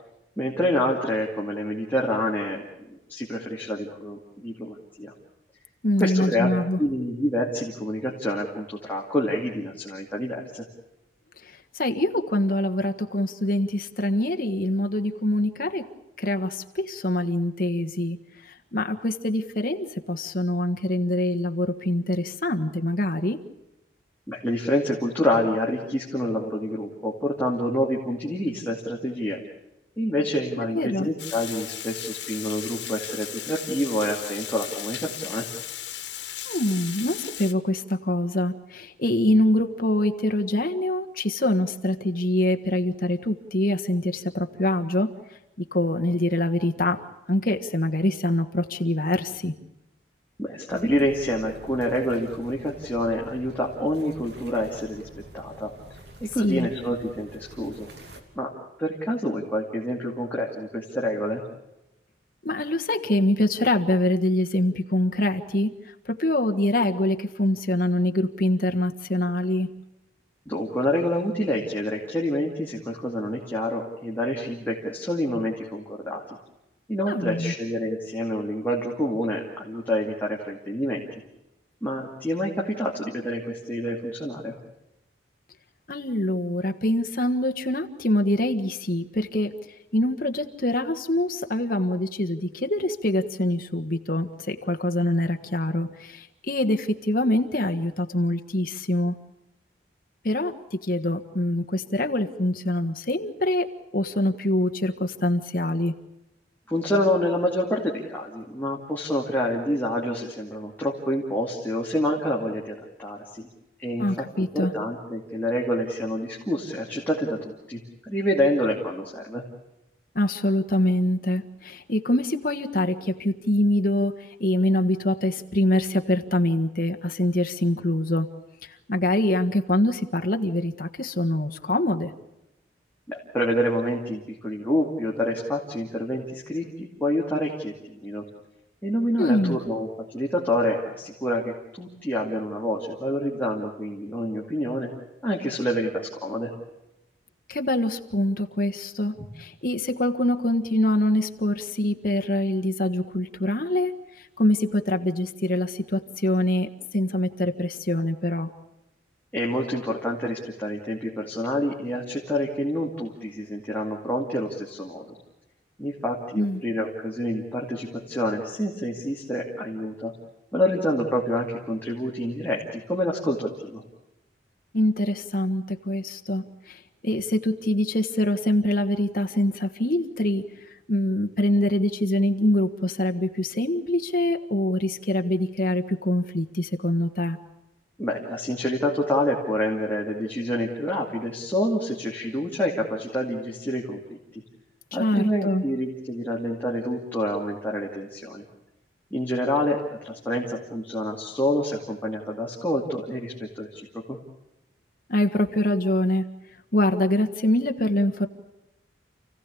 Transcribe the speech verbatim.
mentre in altre, come le mediterranee, si preferisce la diplo- diplomazia. Mh, Questo crea immaginavo. stili diversi di comunicazione appunto tra colleghi di nazionalità diverse. Sai, io quando ho lavorato con studenti stranieri, il modo di comunicare creava spesso malintesi, ma queste differenze possono anche rendere il lavoro più interessante, magari? Beh, le differenze culturali arricchiscono il lavoro di gruppo, portando nuovi punti di vista e strategie. Invece i È malintesi vero. letterali spesso spingono il gruppo a essere più creativo e attento alla comunicazione. Mh, non sapevo questa cosa. E in un gruppo eterogeneo ci sono strategie per aiutare tutti a sentirsi a proprio agio? Dico, nel dire la verità, anche se magari si hanno approcci diversi. Beh, stabilire insieme alcune regole di comunicazione aiuta ogni cultura a essere rispettata e così Sì. nessuno si sente escluso. Ma per caso vuoi qualche esempio concreto di queste regole? Ma lo sai che mi piacerebbe avere degli esempi concreti, proprio di regole che funzionano nei gruppi internazionali? Dunque, una regola utile è chiedere chiarimenti se qualcosa non è chiaro e dare feedback solo in momenti concordati. Va Inoltre, bene. scegliere insieme un linguaggio comune aiuta a evitare fraintendimenti. Ma ti è mai capitato di vedere queste idee funzionare? Allora, pensandoci un attimo direi di sì, perché in un progetto Erasmus avevamo deciso di chiedere spiegazioni subito, se qualcosa non era chiaro, ed effettivamente ha aiutato moltissimo. Però ti chiedo, mm, queste regole funzionano sempre o sono più circostanziali? Funzionano nella maggior parte dei casi, ma possono creare disagio se sembrano troppo imposte o se manca la voglia di adattarsi. È Ho infatti capito. importante che le regole siano discusse e accettate da tutti, rivedendole quando serve. Assolutamente. E come si può aiutare chi è più timido e meno abituato a esprimersi apertamente, a sentirsi incluso? Magari anche quando si parla di verità che sono scomode. Beh, prevedere momenti in piccoli gruppi o dare spazio a interventi scritti può aiutare chi è timido. E nominare a turno Mm, un facilitatore assicura che tutti abbiano una voce, valorizzando quindi ogni opinione, anche sulle verità scomode. che bello spunto questo. E se qualcuno continua a non esporsi per il disagio culturale, come si potrebbe gestire la situazione senza mettere pressione, però? È molto importante rispettare i tempi personali e accettare che non tutti si sentiranno pronti allo stesso modo. Infatti, Mm. offrire occasioni di partecipazione senza insistere aiuta, valorizzando proprio anche contributi indiretti, come l'ascolto attivo. Interessante questo. E se tutti dicessero sempre la verità senza filtri, mhmm, prendere decisioni in gruppo sarebbe più semplice o rischierebbe di creare più conflitti secondo te? Beh, la sincerità totale può rendere le decisioni più rapide solo se c'è fiducia e capacità di gestire i conflitti, Certo. altrimenti rischia di rallentare tutto e aumentare le tensioni. In generale, la trasparenza funziona solo se accompagnata da ascolto e rispetto reciproco. Hai proprio ragione. Guarda, grazie mille per le info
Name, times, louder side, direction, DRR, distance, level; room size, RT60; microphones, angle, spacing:
voice 1, 0.4-2.6 2.9-5.1 6.0-6.5 6.8-10.7 24.3-29.4 30.0-35.5 50.4-55.1 55.3-55.7 56.2-57.9 58.4-58.5 58.8-61.4 70.5-76.2 76.9-81.1 81.8-84.5 106.7-113.5 113.8-114.1 114.4-119.4 133.1-138.2 138.8-139.9 140.1-144.9 145.2-146.5 159.3-165.1 165.8-170.1 170.5-173.8 188.0-194.4 194.9-198.5 199.1-204.2, equal, 10° left, -3 dB, 2.4 m, -27 dB
voice 2, 5.8-6.8 11.7-15.9 16.2-18.2 18.5-23.4 30.6-31.1 36.5-45.1 45.6-47.0 47.3-49.5 56.4-56.7 62.4-65.7 66.0-69.7 77.0-77.5 85.9-89.5 89.9-99.2 100.2-103.7 103.9-105.9 114.0-114.7 120.1-128.3 128.9-132.1 139.2-139.6 147.5-158.5 166.4-166.6 174.7-180.4 180.9-187.4 195.0-195.6 205.1-206.3 206.7-208.3, left 1 dB, 50° left, 5 dB, 1.5 m, -24 dB
Water, 31.2-37.5, left 12 dB, 80° left, 1.8 m, -36 dB
sound 1, 50.7-58.2, right 1 dB, 70° right, 3.0 m, -47 dB
29.0 x 16.5 x 8.5 m, 0.93 s
head